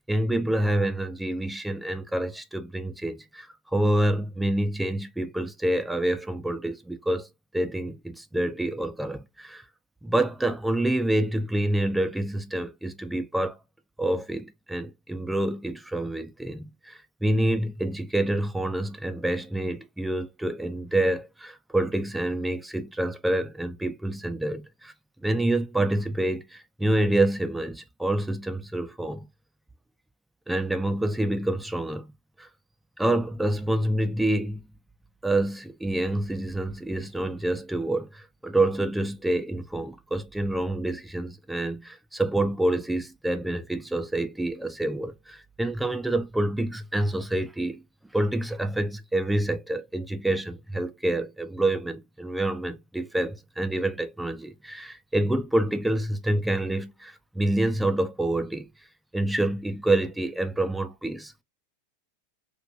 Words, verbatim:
Young people have energy, vision, and courage to bring change. However, many change people stay away from politics because they think it's dirty or corrupt. But the only way to clean a dirty system is to be part of it and improve it from within. We need educated, honest, and passionate youth to enter politics and makes it transparent and people centered. When youth participate, new ideas emerge, all systems reform, and democracy becomes stronger. Our responsibility as young citizens is not just to vote, but also to stay informed, question wrong decisions, and support policies that benefit society as a whole. When coming to the politics and society, politics affects every sector education, healthcare, employment, environment, defense, and even technology. A good political system can lift millions out of poverty, ensure equality, and promote peace.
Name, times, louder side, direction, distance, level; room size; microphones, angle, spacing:
voice 1, 0.0-7.3 7.5-9.6 10.0-13.6 14.0-24.9 25.2-29.3 30.5-32.1 32.4-32.5 33.0-34.7 35.2-47.8 48.1-58.7 59.1-61.4, right 1 dB, 5° right, 0.5 m, -27 dB
3.1 x 2.5 x 2.4 m
hypercardioid pair, 95°, 0 cm